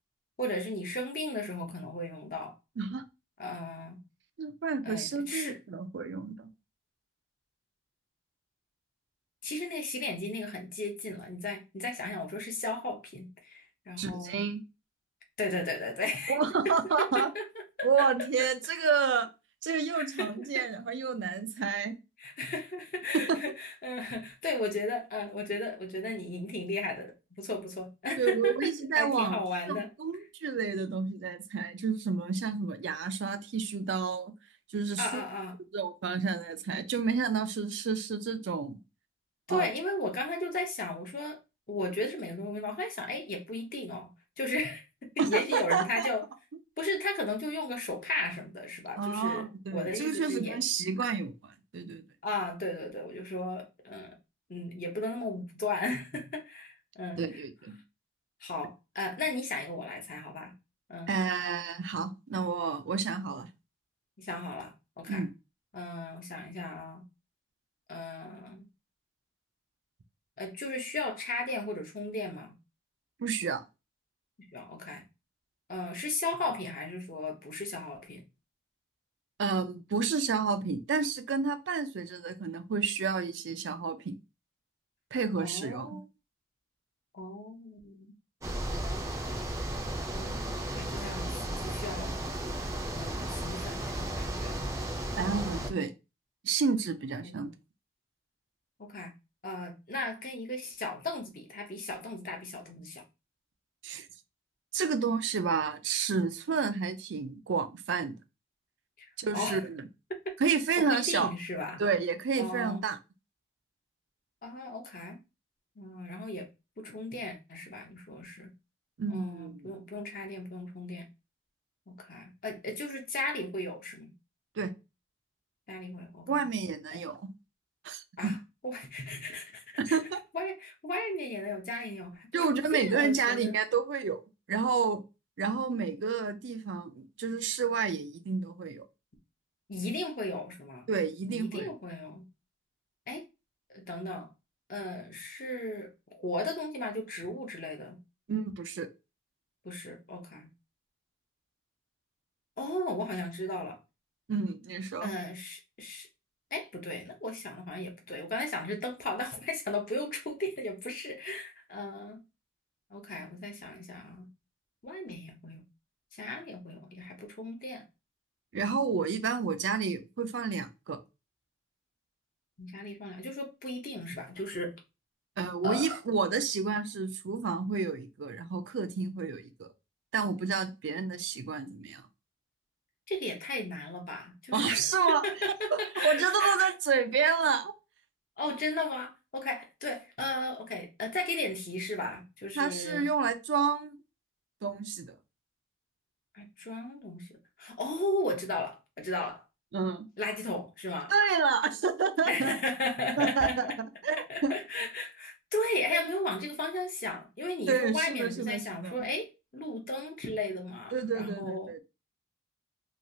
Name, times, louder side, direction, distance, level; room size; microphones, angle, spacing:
voice 1, 0.4-2.6 3.4-4.0 4.8-5.6 9.4-14.4 15.4-16.4 16.6-17.4 17.8-18.1 19.9-20.6 22.2-28.5 29.0-29.9 35.0-35.5 39.5-41.4 41.7-44.1 44.4-46.2 46.8-50.6 52.2-54.1 54.5-57.4 58.4-60.5 60.9-61.1 64.2-65.2 65.7-67.0 67.9-68.7 70.4-72.5 74.5-75.0 75.7-78.2 85.4-86.0 87.1-88.1 90.1-92.2 92.9-94.8 95.3-95.7 97.2-97.3 98.8-99.1 99.4-103.0 109.0-109.6 110.2-110.3 110.9-111.8 112.4-112.8 114.4-115.2 115.8-116.5 116.8-118.5 119.1-121.1 121.9-124.1 125.7-126.5 126.9-127.0 128.2-128.4 128.6-129.5 129.9-130.0 130.3-133.6 139.7-140.9 141.3-142.2 143.1-143.2 143.7-144.3 144.7-148.0 149.6-150.5 152.6-153.8 155.0-156.1 156.5-162.2 162.9-164.3 164.8-165.6 166.1-167.8 172.6-174.7 175.6-175.8 183.1-186.7 188.4-193.1 196.3-197.3 197.6-199.4 200.2-201.1 202.3-203.8 204.1-209.3 209.5-211.7, left 2 dB, 45° left, 0.7 m, -35 dB
voice 2, 4.4-6.5 14.0-14.6 16.3-17.3 17.8-19.3 19.6-22.0 23.1-23.4 28.2-29.4 29.7-34.3 34.7-35.2 35.7-38.8 39.5-39.7 45.2-46.1 49.0-51.3 51.7-52.0 57.2-57.8 61.1-63.5 65.1-65.3 73.2-73.6 79.4-84.2 85.1-86.0 95.1-95.9 96.4-97.5 103.8-104.1 104.7-108.2 109.2-109.9 110.4-111.3 111.8-113.0 119.0-119.7 124.6-124.7 126.3-127.3 127.8-128.3 129.8-130.2 132.3-134.2 134.5-135.0 135.4-138.8 140.9-141.7 148.3-148.9 154.3-155.1 168.5-171.0 175.4-179.7 180.1-182.0 184.5-187.7 192.6-194.0 194.6-195.1 199.7-200.1 201.1-202.6 203.2-203.7 204.0-204.5 207.7-208.9 210.9-211.8, right 5 dB, 90° right, 0.4 m, -30 dB
sound 1, 88.4-95.7, right 1 dB, 15° right, 0.4 m, -34 dB
3.0 x 2.3 x 2.6 m
head